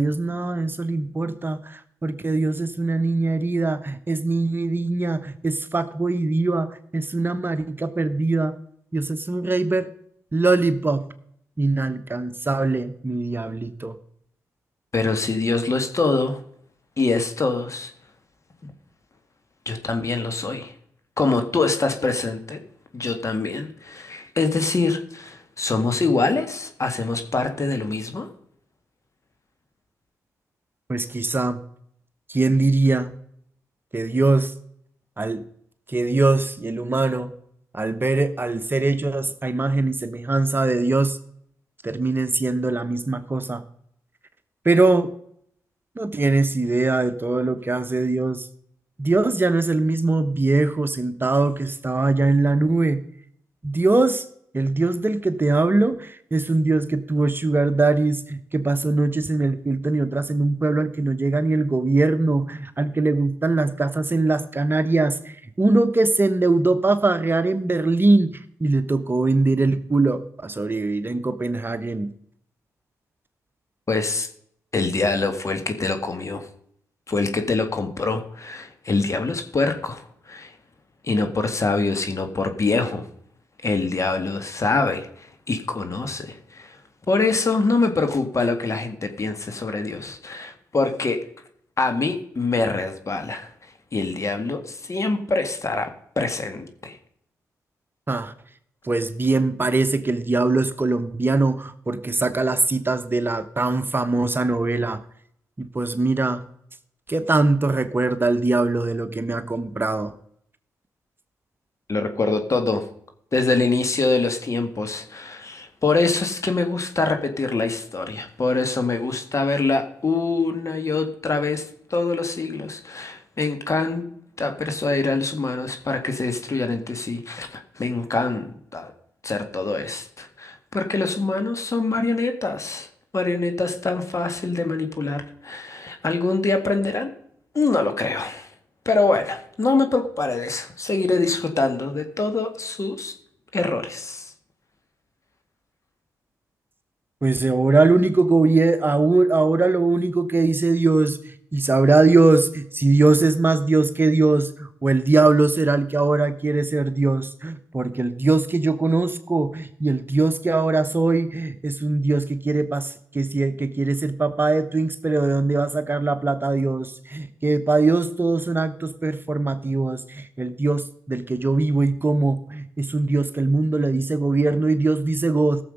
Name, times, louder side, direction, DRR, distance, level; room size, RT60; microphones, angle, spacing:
voice 1, 0.0-8.5 8.9-9.9 10.3-11.0 11.6-14.0 30.9-31.6 32.3-33.1 33.9-34.5 35.2-35.4 35.9-37.3 37.7-41.2 41.8-43.6 44.6-45.1 46.0-48.5 49.0-53.0 53.6-54.2 54.5-72.1 98.1-98.3 98.8-105.0 105.6-106.4 107.1-110.1 147.2-151.2 151.5-175.6, right 3 dB, 30° right, 11 dB, 1.1 m, -21 dB
voice 2, 14.9-16.4 17.0-17.9 18.6-18.7 19.7-20.7 21.2-22.6 22.9-28.3 73.9-74.3 74.7-76.5 77.1-80.5 81.0-83.0 83.6-86.8 87.1-91.2 91.8-93.5 93.9-97.0 111.9-112.9 113.3-124.1 124.4-128.9 129.2-132.9 133.1-137.1 137.5-138.5 138.9-143.1 143.5-144.3, left 3 dB, 45° left, 7 dB, 1.9 m, -24 dB
16.0 x 7.1 x 5.5 m, 0.68 s
hypercardioid pair, 40°, 7 cm